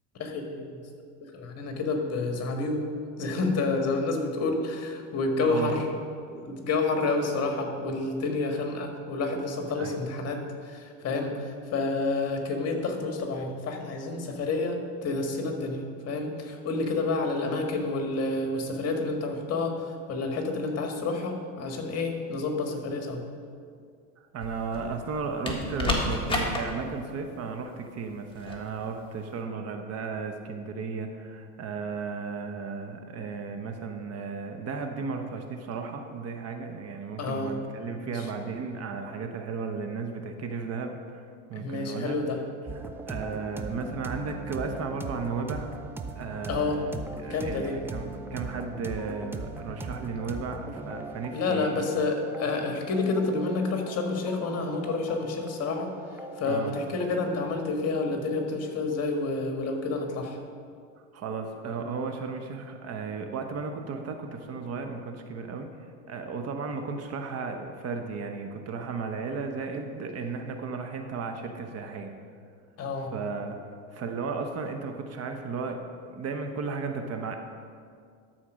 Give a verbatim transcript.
داخل داخل علينا كده بزعابيبه زي ما انت زي ما الناس بتقول. والجو حر. الجو حر قوي الصراحة، والدنيا خانقة، والواحد لسه مخلص ايوه. امتحانات. فاهم؟ فكمية ضغط مش طبيعية، فاحنا عايزين سفرية تنسينا الدنيا. فاهم؟ قول لي كده بقى على الأماكن وال... والسفريات اللي انت رحتها، ولا الحتت اللي انت عايز تروحها، عشان ايه نظبط سفرية سوا. انا اصلا رحت في اماكن صيف، انا رحت كتير مثلا، يعني انا رحت شرم، الغردقه، اسكندريه. آه آه مثلا آه، دهب دي ما رحتهاش دي بصراحه، دي حاجه يعني ممكن نبقى اه. نتكلم فيها بعدين عن الحاجات الحلوه اللي الناس بتحكي لي في دهب. ممكن ماشي، حلو نقولها. ده. آه مثلا عندك بسمع برضو عن نويبع. اه، آه جامدة دي. يعني كم كم حد آه، رشح لي نويبع، ف- لا لا، فنفسي. بس آه، احكي لي كده. طب بما انك رحت شرم الشيخ، وانا هموت واروح شرم الشيخ الصراحة، فما اه تحكي لي كده انت عملت إيه فيها، ولا الدنيا بتمشي فيها ازاي، و- ولو كده نطلعها. خلاص. هو هو شرم الشيخ آه وقت ما انا كنت رحتها كنت في سن صغير، ما كنتش كبير قوي. آه وطبعا ما كنتش رايحة فردي، يعني كنت رايحة مع العيلة، زائد ان احنا كنا رايحين تبع شركة سياحية. ف اه. فاللي هو اصلا انت ما كنتش عارف اللي هو، دايما كل حاجة انت بتبقى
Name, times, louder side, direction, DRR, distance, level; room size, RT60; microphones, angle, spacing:
voice 1, 0.1-0.8 1.2-2.9 3.2-5.9 6.3-23.2 37.2-37.6 38.0-38.2 41.5-42.4 46.5-46.8 47.2-47.8 51.3-55.9 56.4-60.4 72.8-73.1, left 3 dB, 40° left, 3 dB, 1.6 m, -29 dB
voice 2, 5.4-5.7 9.8-10.0 24.3-42.2 42.7-45.7 46.1-51.9 56.4-56.7 61.1-65.7 66.1-72.1 73.1-73.6 73.9-75.8 76.2-77.4, right 4 dB, 40° right, 5 dB, 0.9 m, -34 dB
sound 1, 24.4-25.0 25.5-26.6 28.4-28.6, left 2 dB, 15° left, 1.6 m, -29 dB
sound 2, 42.7-57.5, right 3 dB, 5° right, 0.4 m, -40 dB
13.0 x 4.4 x 6.2 m, 2.2 s
supercardioid pair, 110°, 40 cm